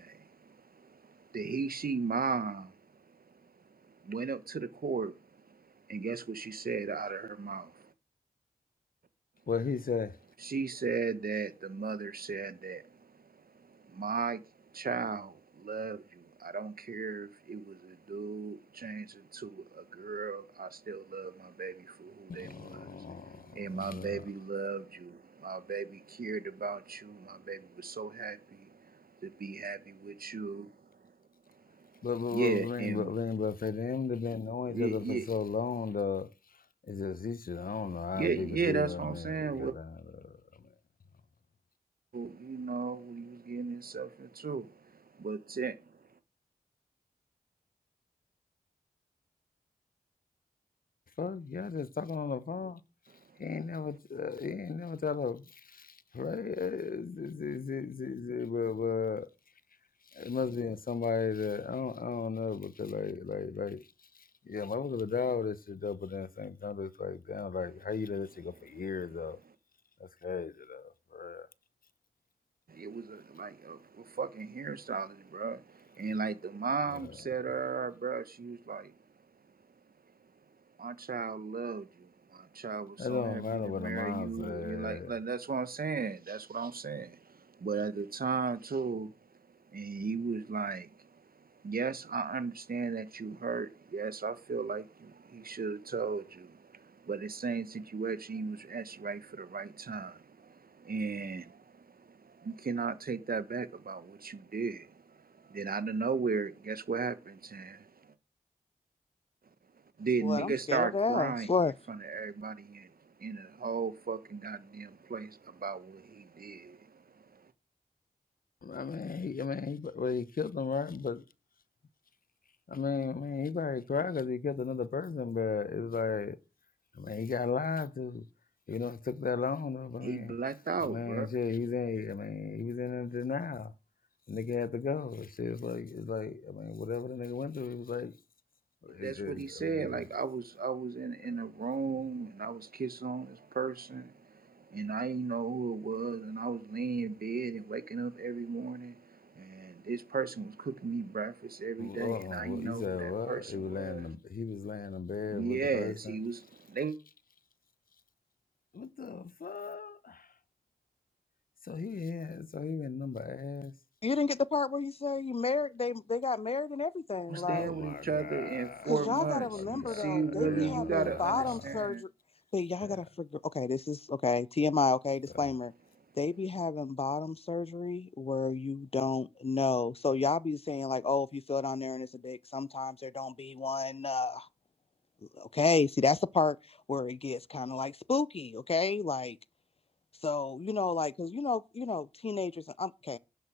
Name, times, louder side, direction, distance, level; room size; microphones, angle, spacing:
voice 1, 0.0-2.8 3.8-7.9 10.4-14.4 14.7-30.7 31.5-32.0 32.3-33.1 34.7-35.2 38.1-39.8 42.1-46.0 72.7-79.0 80.8-89.1 89.7-108.1 110.0-111.5 111.9-112.9 113.2-117.5 130.0-131.3 139.0-154.1 155.3-156.9 167.3-172.0, right 5 dB, 70° right, 1.1 m, -36 dB
voice 2, 9.5-10.2 22.3-24.2 32.0-40.7 51.2-52.8 53.4-59.3 60.1-69.4 70.0-71.5 76.9-77.2 83.0-85.1 118.6-121.2 122.7-126.4 126.9-128.2 128.7-130.3 130.8-133.7 134.3-138.2 138.8-140.1 141.3-141.4 151.8-156.2 158.7-160.3 161.6-163.7 167.3-169.0 169.5-171.8 172.8-173.0, left 5 dB, 65° left, 0.8 m, -36 dB
voice 3, 110.2-111.7 164.0-167.7 168.9-172.1 172.5-175.7 176.2-184.5 185.4-189.4 190.2-193.2, left 4 dB, 40° left, 0.5 m, -31 dB
11.0 x 6.8 x 6.2 m
cardioid pair, 45°, 16 cm